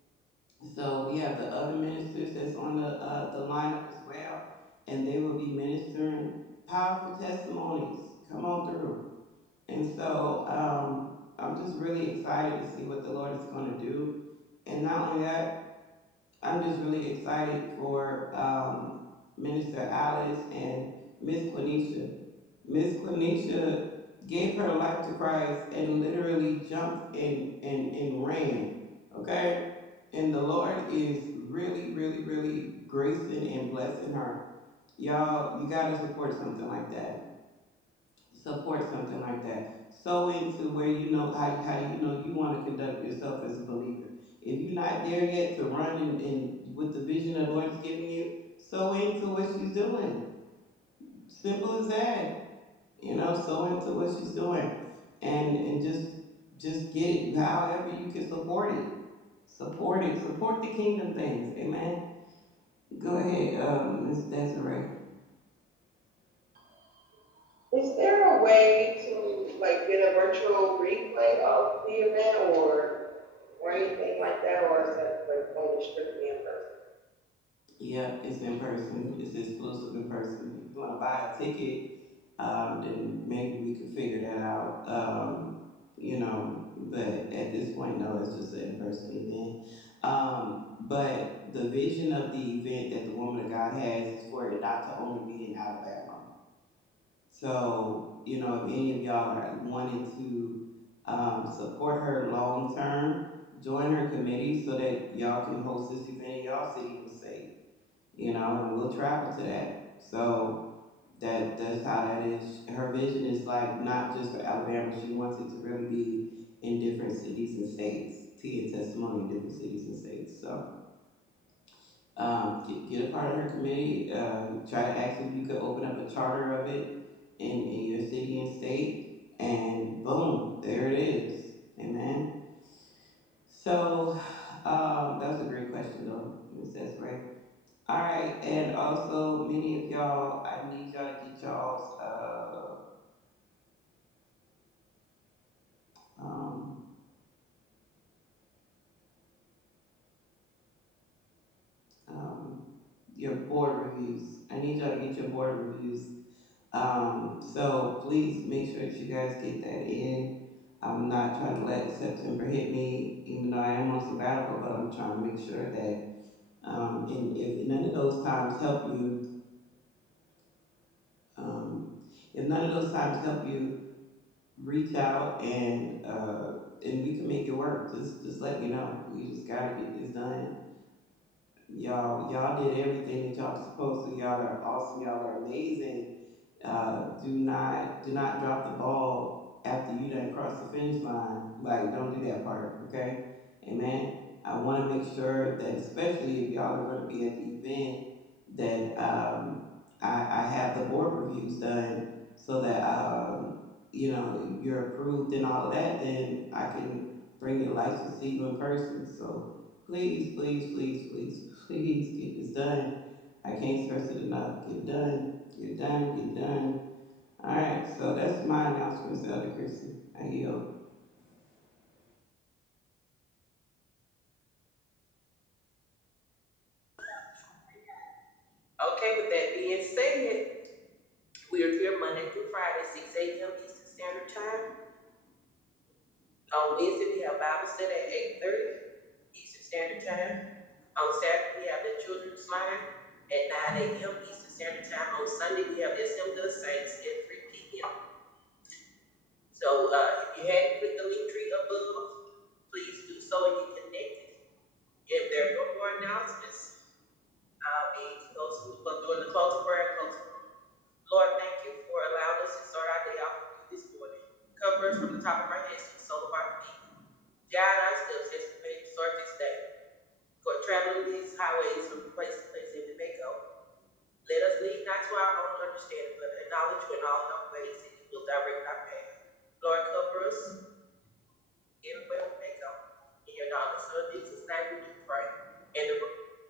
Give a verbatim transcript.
So we have the other ministers that's on the uh, the lineup as well, and they will be ministering powerful testimonies. Come on through. And so um, I'm just really excited to see what the Lord is going to do. And not only that, I'm just really excited for um, Minister Alice and Miss Quenisha. Miss Quenisha gave her life to Christ and literally jumped and, and, and ran, okay? And the Lord is really, really, really gracing and blessing her. Y'all, you got to support something like that. Support something like that. Sow into where you know how, how you know you want to conduct yourself as a believer. If you're not there yet to run in, in with the vision the Lord is giving you, sow into what she's doing. Simple as that. You know, sow into what she's doing. And and just just get it however you can support it. Support it. Support the kingdom things. Amen. Go ahead, um, Miz Desiree. Is there a way to like get a virtual replay of the event or or anything like that, or is that like only strictly in person? Yeah, it's in person. It's exclusive in person. If you want to buy a ticket, um, then maybe we could figure that out. Um, you know, but at this point, no, it's just an in-person event. Um, but the vision of the event that the woman of God has is for it not to only be in Alabama. So, you know, if any of y'all are wanting to um, support her long term, join her committee so that y'all can host this event in y'all city was safe. You know, and we'll travel to that. So that that's how that is. Her vision is like not just for Alabama. She wants it to really be in different cities and states. Tea and testimony in different cities and states. So um, get, get a part of her committee. Uh, try to ask if you could open up a charter of it in, in your city and state. And boom, there it is. Amen. So um, that was a great question though, Miz Desiree. All right, and also many of y'all, I need y'all to get y'all's uh, um, um, your board reviews. I need y'all to get your board reviews. Um, so please make sure that you guys get that in. I'm not trying to let September hit me, even though I am on sabbatical, but I'm trying to make sure that Um, and if none of those times help you, um, if none of those times help you, reach out and uh, and we can make it work. Just just let me know. We just gotta get this done. Y'all y'all did everything that y'all supposed to. Y'all are awesome. Y'all are amazing. Uh, do not do not drop the ball after you done cross the finish line. Like, don't do that part. Okay, amen. I want to make sure that, especially if y'all are going to be at the event, that um, I, I have the board reviews done so that, um, you know, you're approved and all of that, then I can bring your license to you in person. So please, please, please, please, please get this done. I can't stress it enough. Get it done, get it done, get it done. All right, so that's my announcement, Elder Christy. I yield. Okay, with that being said, we are here Monday through Friday, six a.m. Eastern Standard Time. On Wednesday, we have Bible study at eight thirty Eastern Standard Time. On Saturday, we have the Children's Line at nine a.m. Eastern Standard Time. On Sunday, we have the Assembly of the Saints at three p.m. So uh, if you hadn't clicked the link tree above, please do so and get connected. If there are no more announcements, I'll be during the closing prayer, closing prayer. Lord, thank you for allowing us to start our day off with you this morning. Cover us from the top of our heads to the sole of our feet. Guide our steps as we make start this day. For traveling these highways from place to place that we may go. Let us lead not to our own understanding, but acknowledge you in all our ways, and you will direct our path. Lord, cover us everywhere we may go. In your darling Son, Jesus' name we do pray. And the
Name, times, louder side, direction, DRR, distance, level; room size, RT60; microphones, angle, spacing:
voice 1, 0.6-4.4 4.9-6.3 6.7-7.9 8.3-8.9 9.7-11.0 11.4-14.1 14.7-15.5 16.4-18.9 19.4-20.8 21.2-22.1 22.6-23.8 24.2-28.7 29.1-29.6 30.1-34.3 35.0-37.1 38.3-39.6 39.9-44.1 44.4-48.3 48.6-50.2 51.3-52.3 53.0-54.7 55.2-56.1 56.6-58.8 59.5-62.0 62.9-64.9 77.8-81.8 82.4-85.5 86.0-96.2 97.3-98.0 98.3-100.5 101.0-103.2 103.6-107.5 108.2-109.7 110.0-110.5 111.2-116.2 116.6-118.0 118.4-120.6 121.8-126.8 127.4-128.9 129.4-131.5 131.8-132.2 132.7-132.9 133.5-137.2 137.9-142.8 146.2-146.7 152.1-152.6 153.1-156.0 156.7-160.3 160.8-166.0 166.6-169.2 171.4-171.8 172.1-173.7 174.6-176.5 176.8-180.5 181.7-186.1 186.6-189.3 189.6-193.1 193.6-194.1 194.4-197.9 198.5-199.6 200.0-202.0 202.4-203.5 203.9-207.0 207.4-209.4 209.9-212.9 213.4-215.2 215.5-216.7 217.4-220.6, left 2 dB, 65° left, -3 dB, 0.8 m, -32 dB
voice 2, 67.7-73.2 73.6-76.6, right 1 dB, 50° right, -1 dB, 0.6 m, -25 dB
voice 3, 228.8-230.4 231.5-233.5 234.0-234.7 236.5-238.7 239.3-239.4 239.7-240.4 241.0-242.8 243.3-247.9 249.6-252.0 252.7-253.5 253.9-254.0 255.1-256.7 257.6-260.4 261.1-263.3 263.7-264.1 264.6-266.5 267.5-269.1 269.4-269.6 270.5-273.3 274.3-277.7 278.1-279.0 279.6-280.5 281.8-282.7 283.3-284.2 284.5-284.6 285.1-285.3 285.7-286.1, left 1 dB, 10° left, -1 dB, 0.5 m, -32 dB
2.7 x 2.2 x 2.3 m, 1.1 s
cardioid pair, 90°, 20 cm